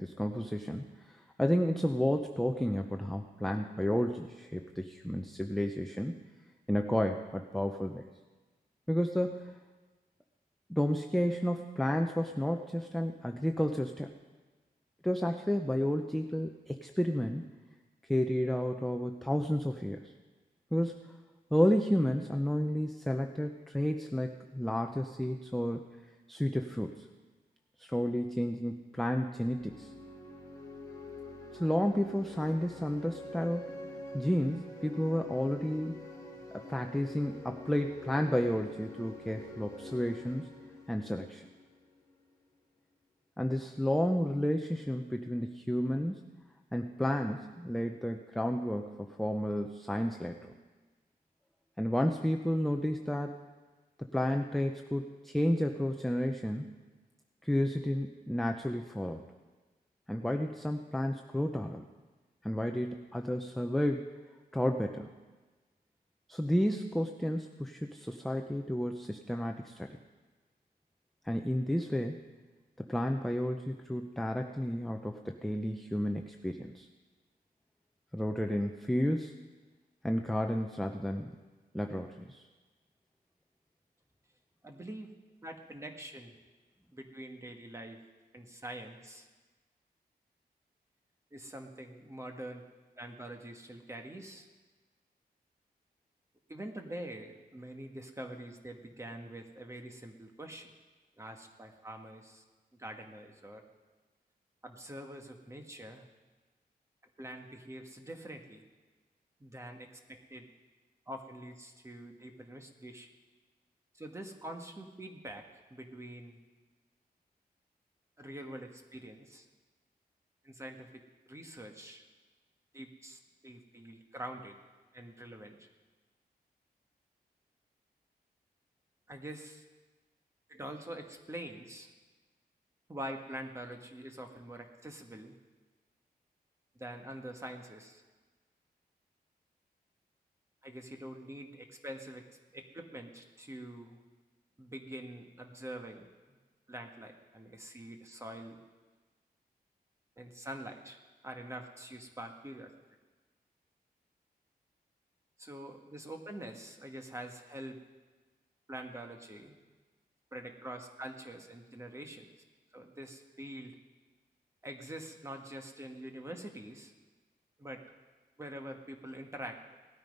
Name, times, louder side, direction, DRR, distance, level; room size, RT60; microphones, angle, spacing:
voice 1, 0.0-6.2 6.7-8.0 8.9-9.6 10.7-14.1 15.0-17.5 18.1-20.1 20.7-21.1 21.5-25.8 26.3-27.1 27.8-29.9 31.5-33.7 34.1-35.9 36.5-40.5 40.9-41.4 43.4-46.2 46.7-50.4 51.8-53.3 54.0-56.7 57.4-59.2 60.1-61.8 62.4-64.1 64.5-65.1 66.3-70.0 71.3-72.2 72.8-76.9 78.1-79.3 80.0-81.3 81.7-82.4, equal, ahead, 4 dB, 0.6 m, -31 dB
sound 1, 29.4-42.0, left 2 dB, 20° left, 2.7 m, -47 dB
voice 2, 84.6-85.1 85.4-86.3 86.9-88.0 88.3-89.3 91.3-92.6 93.0-94.5 96.5-100.7 101.2-102.4 102.8-103.6 104.6-106.0 107.2-108.6 109.4-110.5 111.1-113.1 113.9-115.4 115.7-116.4 118.2-119.5 120.4-122.0 122.7-124.6 124.9-125.7 129.1-129.6 130.5-131.9 132.9-135.4 136.7-138.0 140.6-142.2 142.5-144.0 144.6-146.4 146.7-148.6 150.2-151.0 151.2-152.7 155.4-157.8 158.7-159.5 160.3-162.3 162.7-163.8 164.6-166.9 167.6-167.8 168.4-169.8, right 1 dB, 15° right, 3 dB, 1.5 m, -45 dB
18.5 x 13.0 x 5.4 m, 1.3 s
wide cardioid pair, 140°, 16 cm